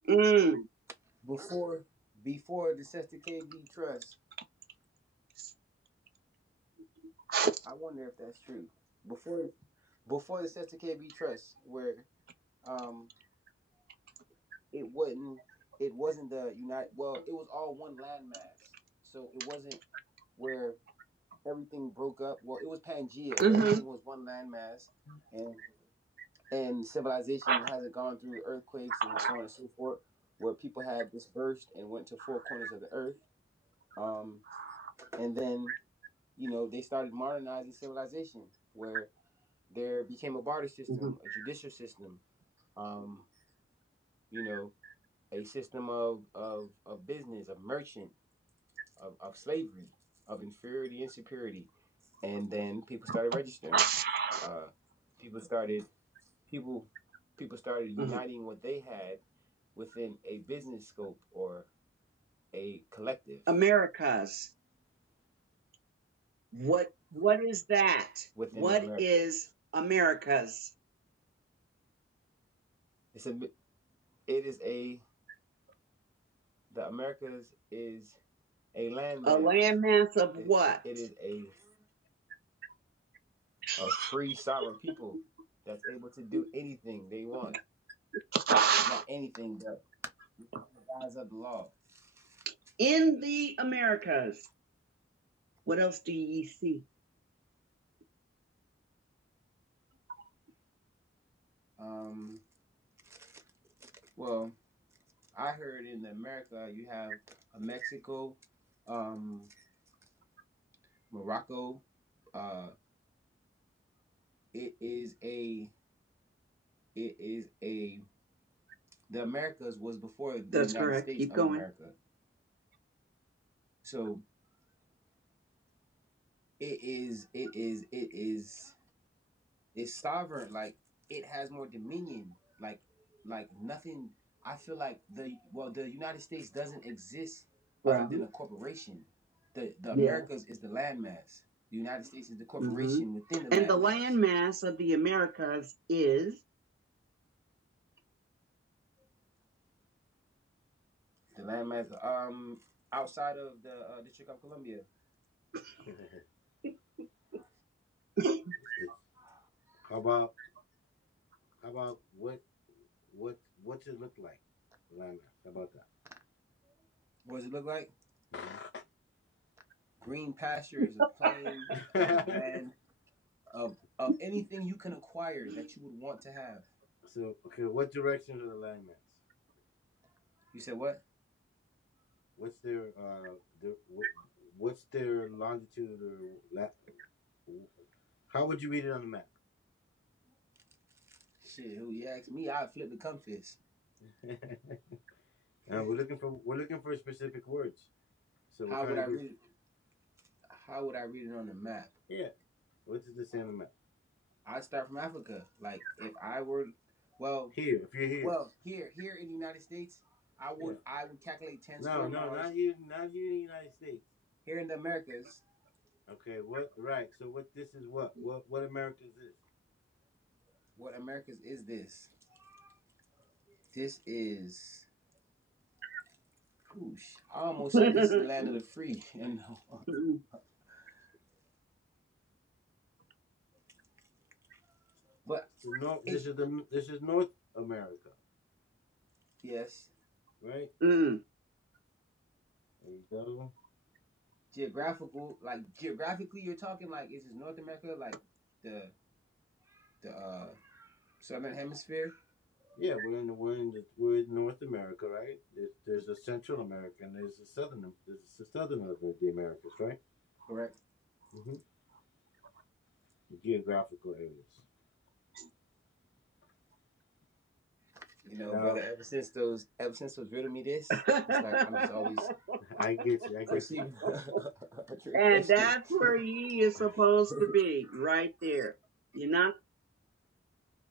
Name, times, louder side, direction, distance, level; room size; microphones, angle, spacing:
voice 1, 0.1-0.7 7.3-7.6 23.4-23.8 27.5-27.6 28.9-29.4 32.2-32.7 34.5-34.9 35.7-35.8 40.9-41.5 44.4-44.6 53.1-53.2 53.7-54.5 58.0-58.2 63.5-64.5 66.5-68.3 68.6-69.4 69.7-70.7 79.2-80.8 83.6-84.1 85.8-85.9 86.3-86.5 88.1-89.0 90.5-90.6 92.5-92.6 92.8-94.4 95.7-96.8 107.8-107.9 120.5-121.6 137.8-138.2 139.9-140.2 142.6-143.0 143.5-146.4 155.5-155.7 156.6-156.7 157.3-157.4 158.2-158.8 170.8-170.9 171.2-171.8 175.4-175.7 184.0-184.1 225.8-226.0 227.7-228.6 229.9-230.2 240.8-241.2 265.4-265.5 270.9-272.8 274.0-274.4 275.1-278.7 279.1-279.6, right 5 dB, 55° right, 0.5 m, -28 dB
voice 2, 1.2-1.8 2.1-4.1 7.7-8.7 9.0-9.5 10.1-12.0 12.6-13.1 14.7-15.4 15.8-18.7 19.0-19.8 20.4-20.8 21.4-24.9 25.3-25.6 26.5-30.0 30.4-33.2 34.0-34.4 35.0-35.7 36.4-38.5 38.7-39.1 39.7-42.2 42.8-43.2 44.3-44.7 45.3-48.1 49.0-49.9 50.3-51.7 52.2-53.8 54.4-54.7 55.2-55.9 56.5-56.9 57.4-59.2 59.8-61.6 62.5-63.4 68.4-69.2 73.1-73.5 74.3-75.0 76.7-78.2 78.7-79.5 80.4-80.5 80.8-81.7 83.8-85.2 85.7-87.6 88.5-88.6 88.9-90.1 90.4-90.5 90.7-92.5 101.8-102.4 103.0-103.4 103.8-103.9 104.2-104.5 105.3-107.2 107.5-108.3 108.9-109.7 111.1-111.8 112.3-112.8 114.5-115.7 117.0-118.1 119.1-121.9 123.8-124.2 126.6-128.7 129.7-130.7 131.1-132.8 133.2-134.1 134.4-137.4 137.9-139.0 139.5-141.4 141.7-144.0 151.3-152.6 152.9-154.8 157.3-157.5 159.2-159.4 159.8-159.9 167.2-167.9 170.0-171.6 172.0-172.7 173.5-176.6 180.5-181.0 191.1-193.5 195.7-195.9 198.7-199.3 200.5-201.9 204.5-206.7 207.1-207.5 208.2-210.0 210.4-212.4 214.5-215.4 220.8-222.1 222.4-222.7 223.7-224.8 226.6-229.8 230.7-231.1 235.1-235.5 236.1-236.3 239.4-239.9 244.5-248.2 248.6-248.9 249.7-251.0 251.2-252.2 252.7-252.8 260.5-260.8 267.9-271.0 271.4-272.3 273.5-275.7 276.0-277.0 277.2-278.1 278.6-278.7, right 1 dB, 15° right, 0.7 m, -40 dB
voice 3, 155.9-156.2 158.8-158.9 159.8-160.3 161.6-162.4 163.1-164.4 164.9-165.8 168.3-168.8 171.7-172.6 177.0-179.0 182.4-184.1 184.5-186.7 187.5-187.7 188.3-189.2 194.0-194.8 195.7-197.7 198.6-199.2 202.1-202.3 202.9-203.7 207.6-208.3 210.6-210.8 211.8-214.0 216.1-219.3 235.6-237.3 237.5-238.1 240.4-240.7 242.8-243.5 252.8-260.0 261.3-261.6 263.3-264.4 268.5-268.8 272.7-273.6 276.7-276.9, left 5 dB, 70° left, 0.5 m, -37 dB
3.7 x 2.2 x 3.0 m
head